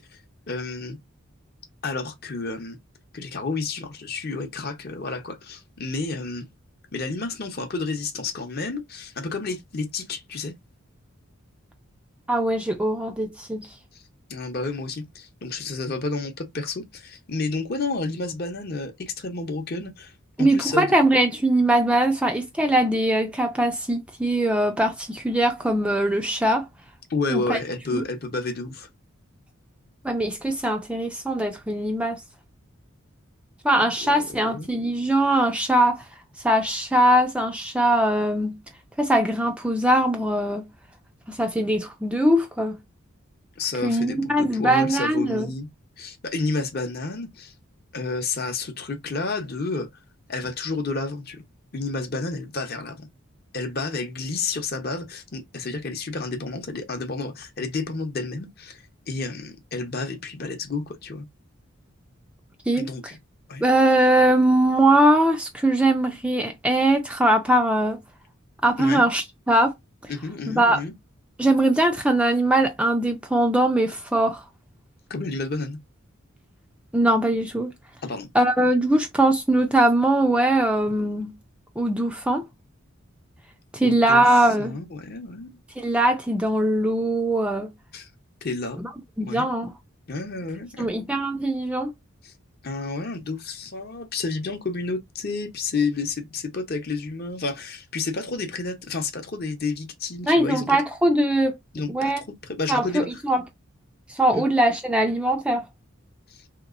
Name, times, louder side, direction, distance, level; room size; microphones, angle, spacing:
voice 1, 0.5-1.0 1.8-2.8 3.1-6.5 6.9-10.5 13.9-14.0 14.3-20.1 20.4-20.9 27.1-28.9 33.8-34.7 43.6-45.7 46.0-47.5 47.9-49.9 50.3-51.4 51.7-53.1 53.5-61.3 62.7-63.2 63.5-63.6 68.8-69.1 70.1-70.9 75.1-75.8 78.0-78.3 83.8-85.6 87.9-88.1 88.4-88.8 89.2-89.5 90.1-91.0 92.2-92.3 92.6-100.8 101.7-103.1 104.4-104.5 106.3-106.4, left 3 dB, 45° left, 0.7 m, -30 dB
voice 2, 12.3-13.7 20.4-26.7 27.3-27.6 27.9-28.0 30.0-32.2 33.6-36.1 36.4-38.6 39.0-40.7 41.3-42.8 43.8-45.5 62.7-63.1 63.6-68.0 68.6-69.7 70.0-70.1 70.5-70.8 71.4-74.4 76.9-77.7 78.3-81.4 81.8-82.5 83.7-84.8 85.8-87.7 88.8-88.9 89.2-89.7 90.8-91.9 100.2-101.6 101.9-102.2 102.7-103.4 104.1-105.7, right 1 dB, 5° right, 0.4 m, -21 dB
3.6 x 2.9 x 2.4 m
head